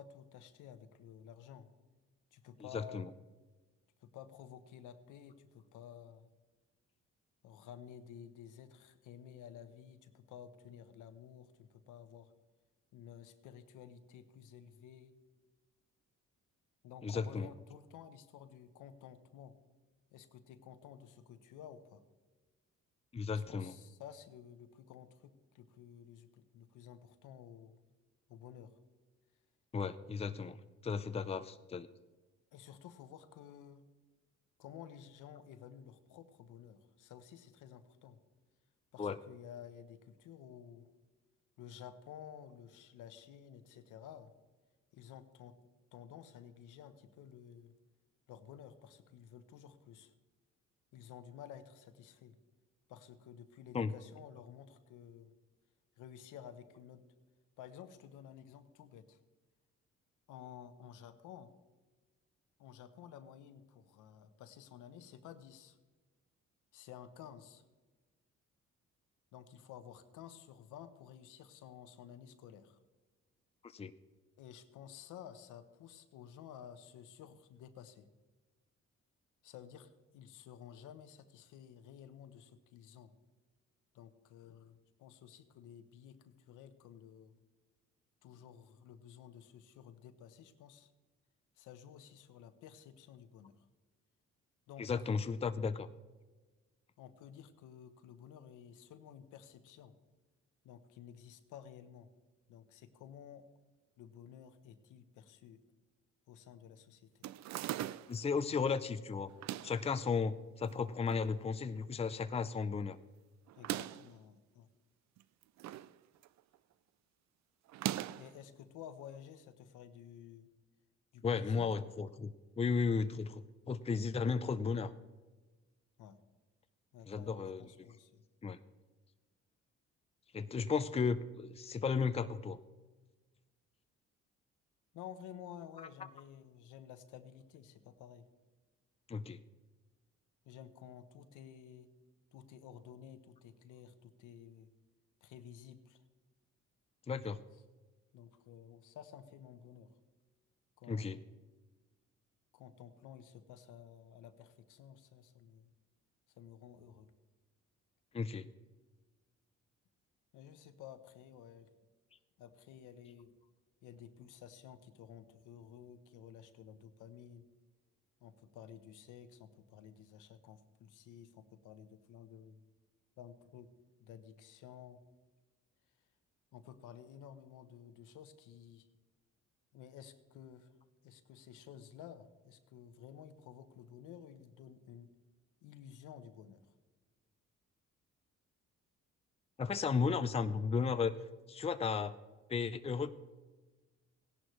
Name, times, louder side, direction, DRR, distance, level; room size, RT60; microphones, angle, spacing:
voice 1, 0.0-1.7 2.3-3.1 4.0-6.3 7.4-12.3 12.9-15.1 16.8-19.5 20.1-22.0 23.3-27.8 28.3-28.8 32.5-33.8 34.6-38.2 38.9-40.9 41.6-44.3 44.9-45.6 45.9-47.7 48.3-50.1 50.9-52.4 52.9-55.3 56.0-57.0 57.6-59.2 60.3-61.5 62.6-65.8 66.7-67.6 69.3-72.8 74.4-78.1 79.4-83.1 83.9-87.4 88.2-90.9 91.6-93.7 94.7-94.9 97.0-99.9 100.6-102.1 102.5-103.4 104.0-105.6 106.3-107.3 113.5-114.7 118.2-120.5 121.1-121.9 126.0-126.2 126.9-128.2 134.9-138.3 140.4-141.9 142.3-144.7 145.2-146.0 148.1-149.9 150.8-151.2 152.5-155.7 156.4-157.1 160.3-161.7 162.4-163.3 163.8-167.4 168.2-172.6 173.2-173.7 174.0-175.0 176.5-178.9 179.7-185.1 185.6-186.6, left 9 dB, 90° left, 10 dB, 0.9 m, -53 dB
voice 2, 2.7-3.1 17.0-17.5 23.1-23.7 29.7-30.6 30.8-31.9 39.0-39.2 53.7-53.9 73.6-73.9 94.8-95.9 108.1-109.3 109.6-113.0 121.2-122.3 122.6-124.9 127.1-127.6 128.4-128.6 130.3-132.6 139.1-139.4 147.1-147.4 150.9-151.2 158.1-158.5 189.6-191.1 191.5-192.1 192.5-193.1, left 5 dB, 20° left, 11 dB, 0.5 m, -34 dB
sound 1, 107.2-108.2 109.3-109.9 110.6-111.3 111.6-111.7 111.9-112.0 113.5-114.1 115.2-115.9 116.2-116.6 117.7-118.3, right 13 dB, 65° right, 0.4 m, -40 dB
16.0 x 11.0 x 3.2 m, 1.2 s
cardioid pair, 90°, 30 cm